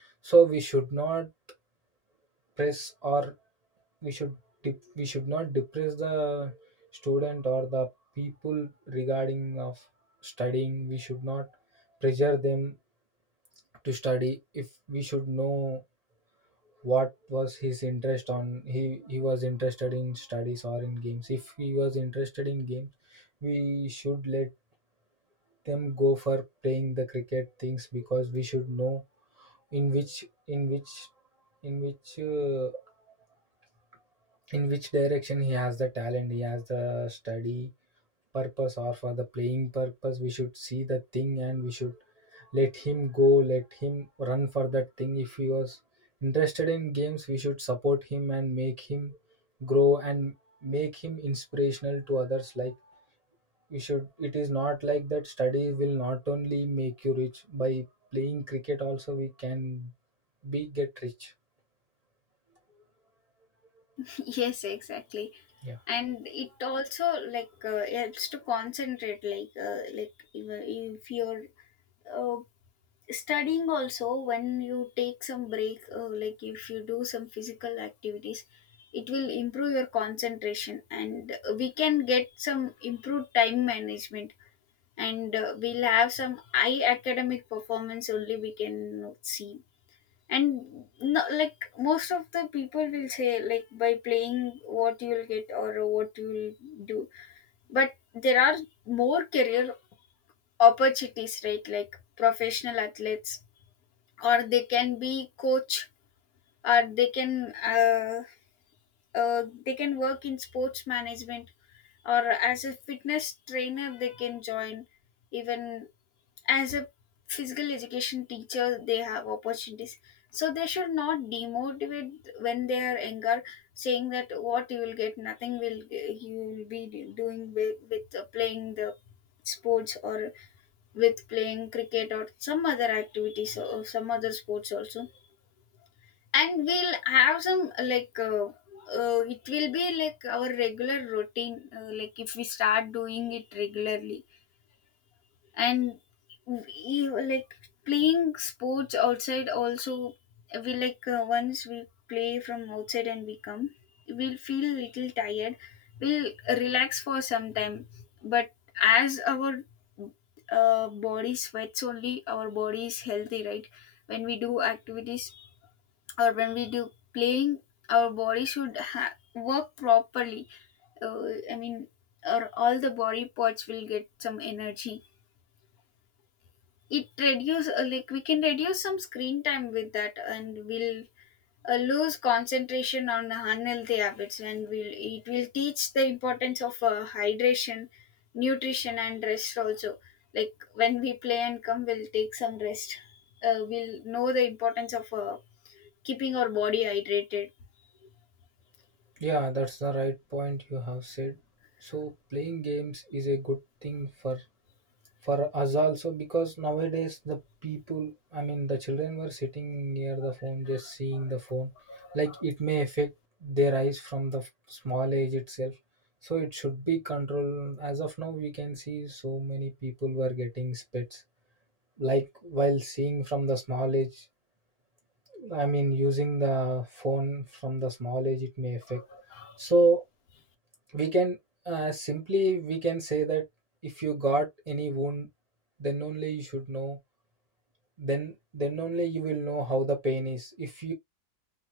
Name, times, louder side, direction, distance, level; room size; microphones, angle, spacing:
voice 1, 0.2-1.3 2.6-3.3 4.0-4.4 4.6-6.6 7.0-7.9 8.2-9.8 10.2-11.5 12.0-12.7 13.8-15.8 16.8-24.5 25.6-29.0 29.4-31.1 31.6-32.7 34.5-37.7 38.3-42.0 42.3-45.8 46.2-49.2 49.6-50.3 50.6-52.7 53.7-57.8 58.1-59.9 60.4-61.3 65.6-65.8 199.2-201.4 201.8-204.4 205.2-211.7 212.1-213.1 213.4-215.7 216.2-221.2 222.0-224.2 225.3-229.0 229.6-230.0 230.9-231.4 231.6-233.4 233.8-235.3 235.8-237.0 238.0-240.9, right 1 dB, 30° right, 0.8 m, -29 dB
voice 2, 64.0-65.3 65.9-70.1 70.3-71.5 72.1-72.4 73.1-78.4 78.9-84.3 85.0-89.6 90.3-97.3 97.7-99.8 100.6-101.9 102.2-103.4 104.2-105.9 106.6-108.3 109.1-111.5 112.0-114.8 115.3-115.9 116.5-116.9 117.3-120.0 120.3-128.9 129.5-130.5 130.9-135.1 136.3-144.2 145.5-146.0 146.5-147.4 147.9-150.1 150.5-153.7 154.1-155.7 156.0-157.8 158.2-158.5 158.7-159.6 160.0-160.1 160.5-165.5 166.2-166.9 167.1-167.6 167.9-170.6 171.0-171.9 172.2-175.0 176.9-181.1 181.6-187.9 188.3-190.0 190.3-190.5 190.7-193.0 193.4-195.4 196.0-197.5 211.9-212.2 228.9-229.5, left 8 dB, 65° left, 1.0 m, -29 dB
3.0 x 2.2 x 2.9 m
omnidirectional pair, 1.8 m